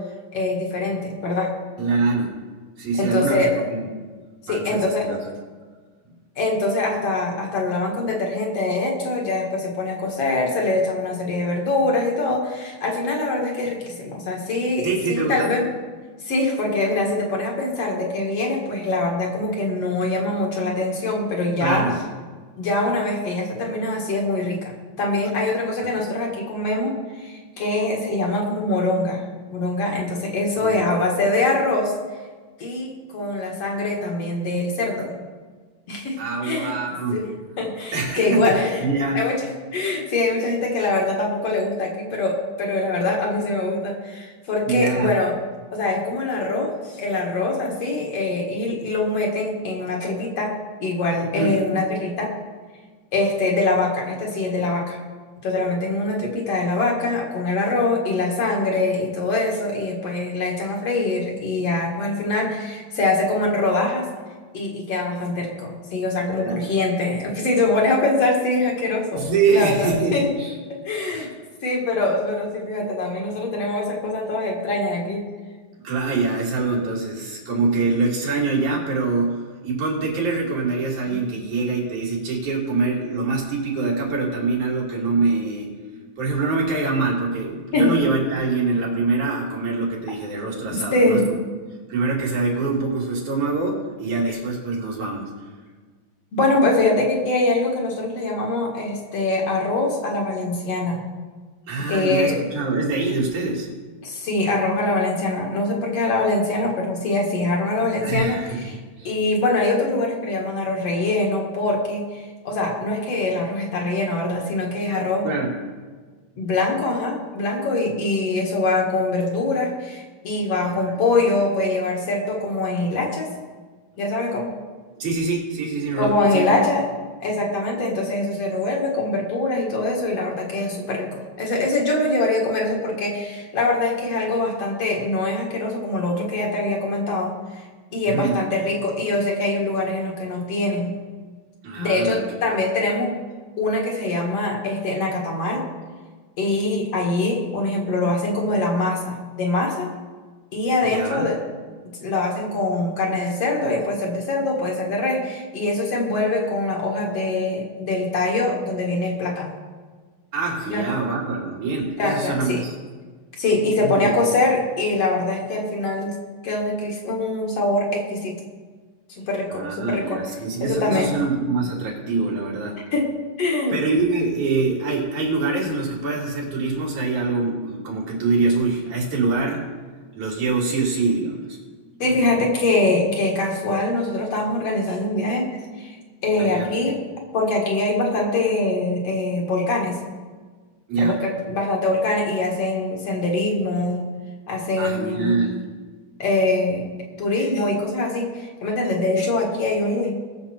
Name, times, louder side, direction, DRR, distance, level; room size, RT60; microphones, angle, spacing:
voice 1, 0.3-1.5 3.0-3.5 4.4-5.1 6.4-15.7 16.2-21.9 22.6-26.9 27.2-29.2 29.5-31.9 32.6-35.1 35.9-36.2 36.4-36.7 37.1-37.3 37.6-38.7 39.1-39.5 39.7-45.3 45.7-50.5 50.8-52.3 53.1-55.0 55.4-64.1 64.5-70.3 70.9-71.3 71.6-75.3 81.1-81.2 87.7-87.9 90.7-91.3 96.3-101.0 101.9-102.4 104.0-108.8 109.0-112.1 112.4-115.3 116.4-123.3 124.0-124.5 126.0-126.9 127.2-137.7 137.9-140.9 141.8-143.2 143.6-145.6 146.4-149.9 150.5-151.4 152.0-159.5 160.7-160.9 162.0-162.6 163.4-166.2 166.4-168.4 169.3-170.2 170.6-171.2 172.9-173.1 173.4-173.8 182.0-185.5 185.8-185.9 186.2-187.0 187.3-190.0 191.0-194.1 194.5-195.4 196.2-196.8 197.2-200.1, left 2 dB, 55° left, -1 dB, 2.7 m, -23 dB
voice 2, 1.8-2.3 2.8-4.0 4.5-5.2 14.8-15.5 21.6-22.0 25.8-26.0 30.5-30.9 36.2-37.3 37.9-39.2 44.7-45.1 51.3-51.5 66.3-66.7 69.1-70.6 71.1-71.3 75.8-85.7 86.2-91.4 91.9-95.3 101.7-103.7 108.0-109.1 115.2-115.6 120.6-121.0 125.0-126.5 138.0-138.4 141.6-142.2 150.8-151.3 160.3-162.7 163.8-164.4 169.5-172.8 173.7-179.7 180.1-181.6 186.4-186.7 190.9-191.2 194.8-195.6, right 3 dB, 85° right, -3 dB, 4.1 m, -24 dB
20.5 x 7.0 x 4.4 m, 1.4 s
omnidirectional pair, 3.3 m